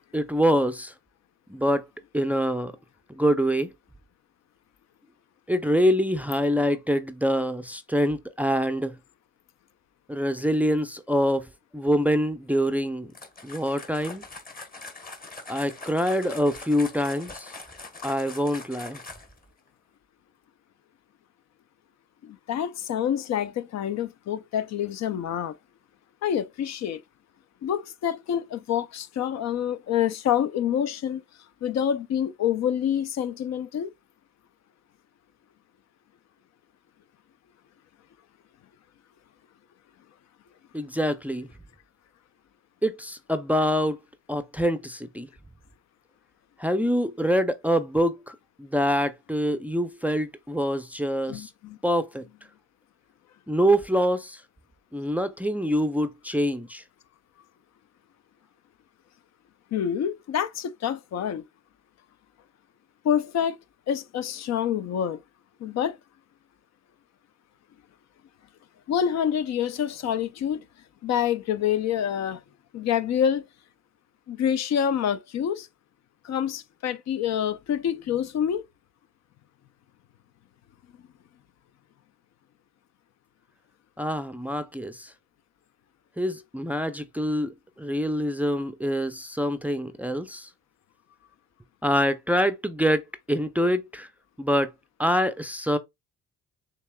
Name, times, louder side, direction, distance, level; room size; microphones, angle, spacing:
voice 1, 0.1-0.9 1.5-1.9 2.1-2.7 3.1-3.7 5.5-9.0 10.1-13.1 13.4-14.2 15.5-17.5 18.0-19.0 40.7-41.5 42.8-44.0 44.3-45.3 46.6-51.5 51.8-52.2 53.5-54.4 54.9-56.8 84.0-85.1 86.2-90.5 91.8-94.1 94.4-94.7 95.0-95.8, equal, 5° right, 0.4 m, -25 dB
sound 1, 13.1-19.4, left 3 dB, 30° left, 1.1 m, -42 dB
voice 2, 22.2-25.6 26.2-27.0 27.6-31.2 31.6-33.9 51.3-51.8 59.7-61.4 63.0-63.6 63.9-65.2 65.6-66.0 68.9-70.7 71.0-72.4 72.7-73.5 74.3-75.7 76.2-78.7, left 9 dB, 60° left, 0.5 m, -27 dB
6.7 x 2.8 x 2.2 m
cardioid pair, 90°, 30 cm